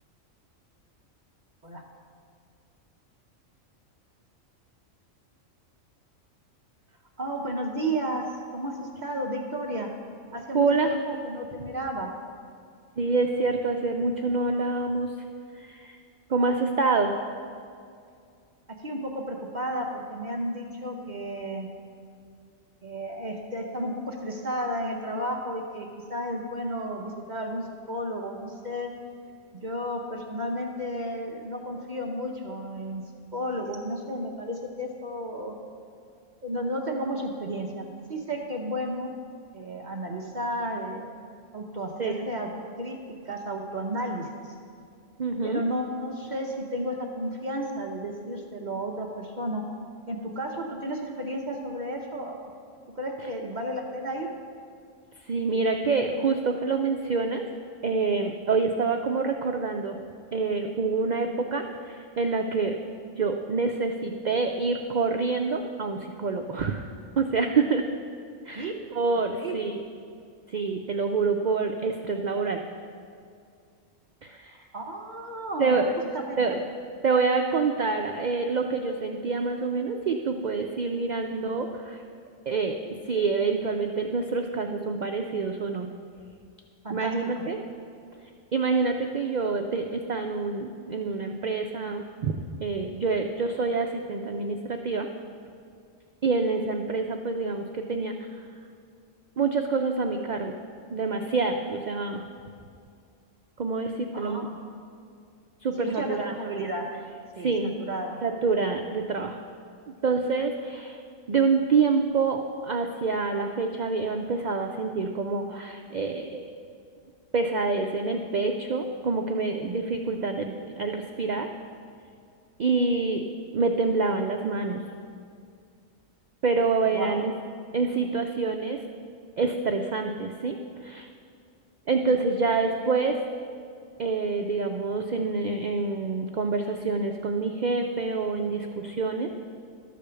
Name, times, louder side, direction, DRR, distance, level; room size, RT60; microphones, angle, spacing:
voice 1, 7.2-9.9 10.3-12.1 18.8-21.7 22.8-28.9 29.5-33.0 33.3-35.6 36.4-39.1 39.5-42.5 42.8-43.0 43.2-44.5 45.4-49.6 50.1-52.5 52.9-54.3 68.5-68.7 69.3-69.8 74.5-75.8 76.1-76.6 86.8-87.5 104.1-104.6 105.8-106.9 107.3-108.2 126.9-127.2, equal, 40° right, 0 dB, 0.8 m, -33 dB
voice 2, 10.5-10.9 13.0-15.1 15.6-16.0 16.3-17.1 42.0-42.3 45.2-45.6 55.3-57.4 57.8-60.0 60.3-62.8 63.0-66.8 67.2-67.9 68.5-69.8 70.5-72.6 74.2-74.6 75.6-76.0 76.4-76.6 77.0-82.0 82.5-85.9 86.9-87.6 88.5-95.1 96.2-98.1 99.4-100.5 100.9-102.2 103.6-104.5 105.6-106.3 107.4-107.8 108.2-109.4 110.0-111.0 111.3-116.5 117.3-121.5 122.6-123.2 123.5-124.8 126.4-127.3 127.7-128.8 129.4-130.6 130.8-131.1 131.9-133.2 134.0-139.3, right 4 dB, 75° right, 4 dB, 0.4 m, -27 dB
12.5 x 5.0 x 6.8 m, 2.3 s
omnidirectional pair, 1.4 m